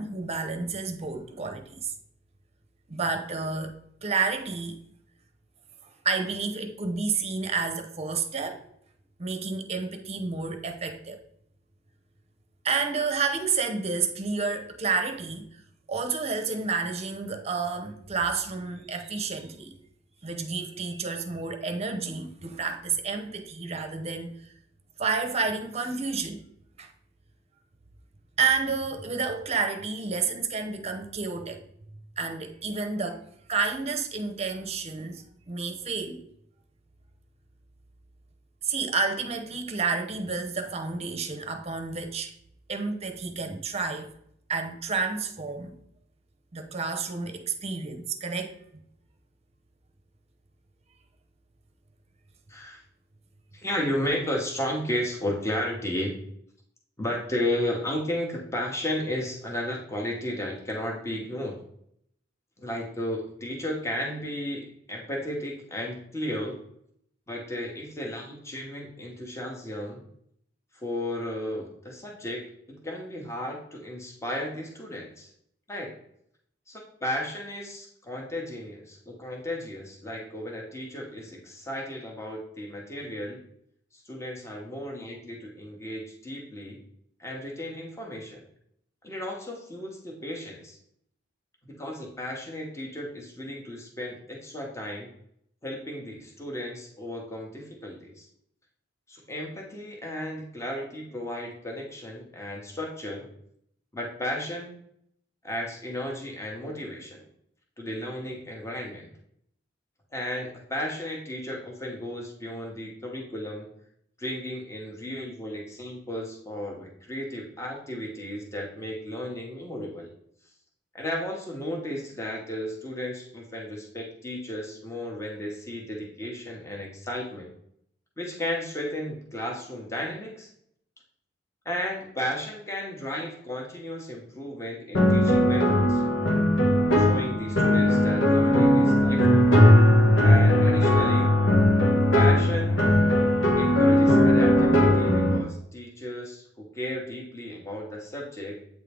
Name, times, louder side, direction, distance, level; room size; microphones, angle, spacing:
voice 1, 0.0-1.9 2.9-3.8 4.0-4.8 6.0-8.6 9.2-11.2 12.6-15.6 15.9-19.7 20.2-24.3 25.0-26.4 26.8-26.9 28.4-31.6 32.2-33.2 33.5-36.2 38.6-42.3 42.7-44.1 44.5-45.8 46.5-48.5, right 4 dB, 35° right, 0.8 m, -30 dB
voice 2, 52.5-52.8 53.5-56.2 57.0-61.6 62.6-66.6 67.3-70.0 70.7-75.3 75.7-75.9 76.7-83.4 83.9-86.8 87.2-88.4 89.0-90.8 91.6-95.1 95.6-98.3 99.1-103.3 103.9-104.8 105.4-107.3 107.8-109.1 110.1-113.7 114.2-120.1 120.9-127.5 128.2-130.5 131.6-136.0 136.9-139.5 140.2-141.4 142.1-142.9 143.6-148.6, left 1 dB, 15° left, 1.0 m, -34 dB
sound 1, 134.9-145.4, equal, 75° left, 1.3 m, -19 dB
8.2 x 3.7 x 3.4 m
head